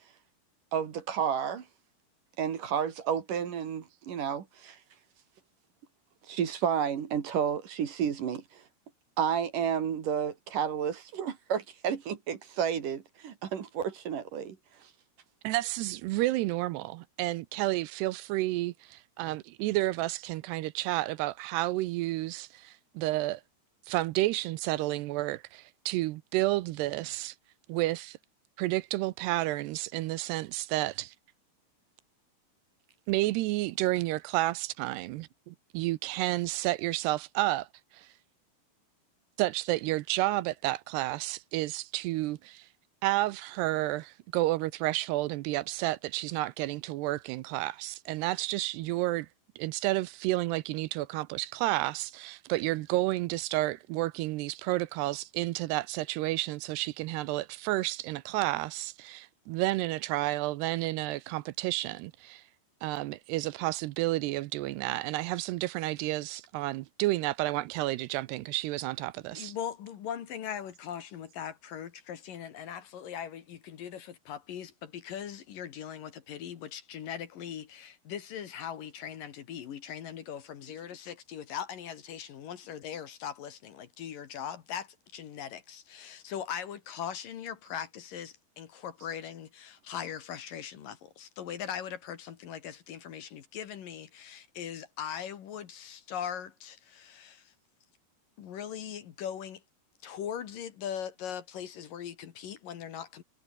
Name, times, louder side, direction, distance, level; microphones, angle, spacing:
voice 1, 0.7-1.7 2.4-4.8 6.3-8.6 9.2-14.6, right 8 dB, 55° right, 3.4 m, -31 dB
voice 2, 15.4-23.4 23.9-27.3 27.7-28.2 28.6-31.1 33.1-37.7 37.9-38.1 39.4-42.7 43.0-49.3 49.6-62.4 62.8-69.5, right 18 dB, 85° right, 2.8 m, -31 dB
voice 3, 69.3-97.5 98.4-99.6 100.0-103.2, left 9 dB, 60° left, 3.1 m, -40 dB
omnidirectional pair, 4.8 m